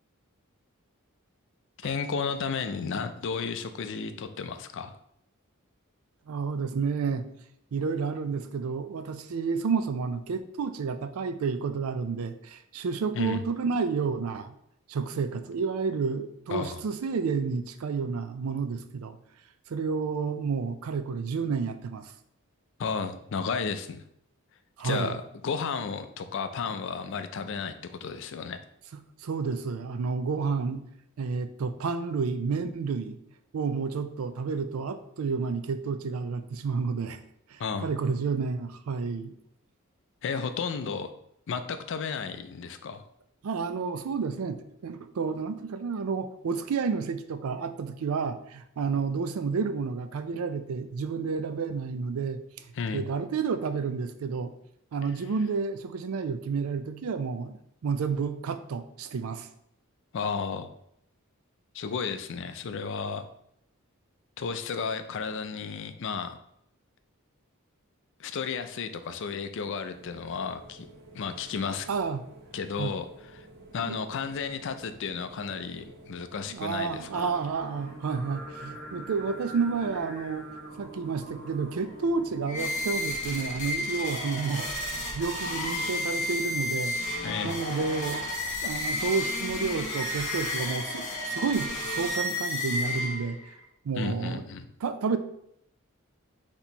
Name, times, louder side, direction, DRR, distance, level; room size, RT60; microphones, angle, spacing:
voice 1, 1.8-4.9 6.5-6.6 13.1-13.4 16.5-16.8 22.8-24.0 24.8-28.6 37.6-37.9 40.2-41.1 41.5-43.0 52.7-53.0 60.1-60.7 61.7-63.3 64.4-66.4 68.2-70.9 71.1-71.9 72.5-73.1 73.3-73.5 73.7-77.4 87.2-87.6 94.0-94.7, left 5 dB, 60° left, 9 dB, 0.4 m, -33 dB
voice 2, 6.3-7.3 7.7-14.5 14.9-19.2 19.7-22.1 24.8-25.2 29.2-30.8 31.2-33.2 33.5-37.2 37.5-39.3 43.4-52.7 52.9-54.5 54.9-59.5 71.9-72.2 72.8-72.9 73.9-74.0 76.5-80.5 80.8-88.3 88.6-93.4 93.8-94.4 94.8-95.2, right 5 dB, 75° right, 10 dB, 0.4 m, -30 dB
sound 1, 69.9-88.3, right 2 dB, 50° right, 0.8 m, -51 dB
Singing, 76.9-83.0, right 1 dB, 5° left, 0.9 m, -45 dB
sound 2, 82.5-93.5, left 1 dB, 35° left, 0.9 m, -32 dB
4.3 x 2.9 x 4.0 m, 0.75 s
head